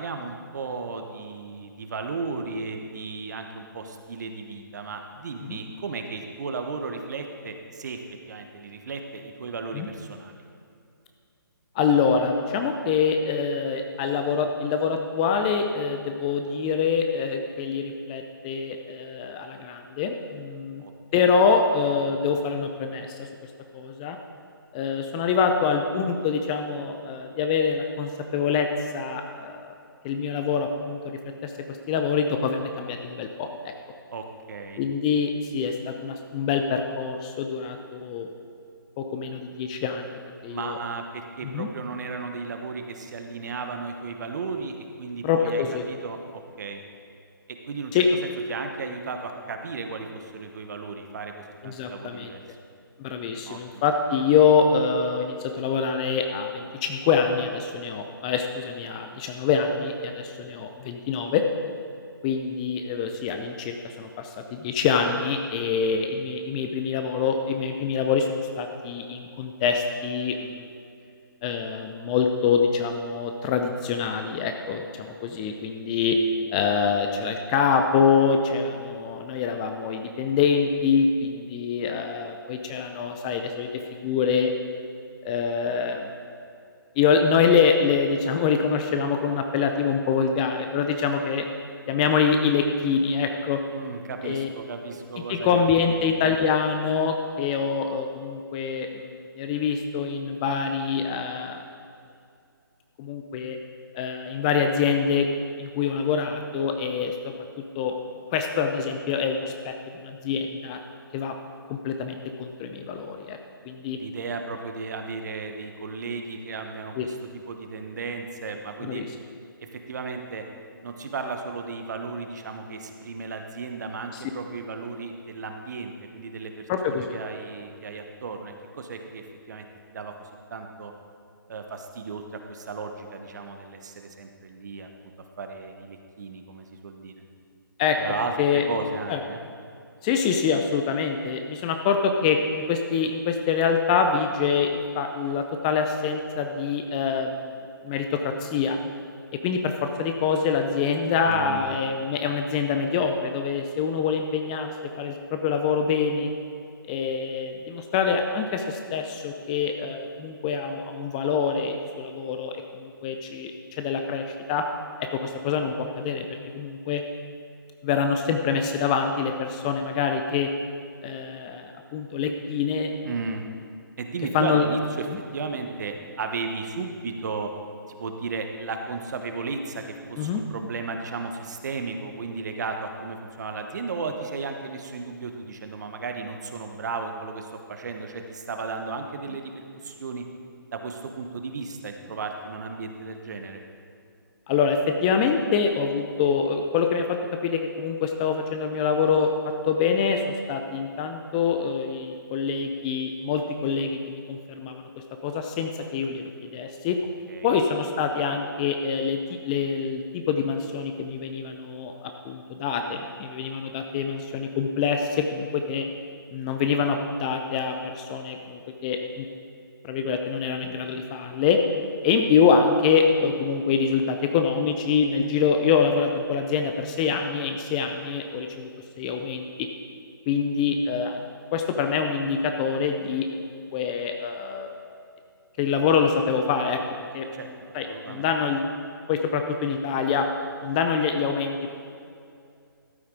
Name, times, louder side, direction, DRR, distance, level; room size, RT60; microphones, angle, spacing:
voice 1, 0.0-8.0 8.3-10.3 20.8-21.3 34.1-34.8 40.4-46.8 47.7-48.0 48.5-52.4 53.4-53.8 60.3-60.4 93.7-96.2 113.9-117.2 117.5-119.0 119.7-120.4 120.8-129.7 129.9-130.1 130.5-130.9 131.5-135.1 135.4-137.2 138.0-139.4 151.3-151.6 173.0-173.4 174.0-175.1 175.3-177.5 177.9-190.2 190.7-193.6 207.3-207.5 237.3-238.3, right 4 dB, 50° right, 5 dB, 1.1 m, -35 dB
voice 2, 11.8-20.8 21.1-23.2 23.7-24.2 24.7-28.7 28.9-29.8 30.0-31.5 31.9-33.5 34.8-38.3 39.0-40.8 41.4-41.7 45.2-45.8 47.9-48.1 51.6-52.3 53.0-61.4 62.2-70.6 71.4-76.2 76.5-84.5 85.2-86.1 87.0-91.5 91.9-93.6 94.2-94.5 94.9-95.0 95.3-99.0 99.4-101.6 103.0-103.6 103.9-105.3 105.6-107.9 108.3-110.8 111.1-111.3 111.7-113.4 113.7-114.0 116.9-117.1 118.8-119.2 124.1-124.2 126.7-127.2 137.8-138.6 139.1-139.2 140.0-147.6 147.8-148.8 149.4-154.7 155.0-156.3 156.9-164.6 165.1-167.0 167.8-170.5 171.0-173.3 174.2-174.7 175.1-175.2 180.2-180.4 189.3-189.4 194.5-204.9 205.2-207.0 207.4-209.2 209.5-215.9 216.3-219.3 219.8-221.6 222.0-228.7 229.0-229.5 230.3-231.2 231.5-233.3 233.5-234.7 235.6-236.8 237.1-238.6 239.1-240.3 240.6-241.8, left 6 dB, 20° left, 5 dB, 0.5 m, -25 dB
13.5 x 8.4 x 3.8 m, 2.4 s
figure-of-eight pair, 145°, 12 cm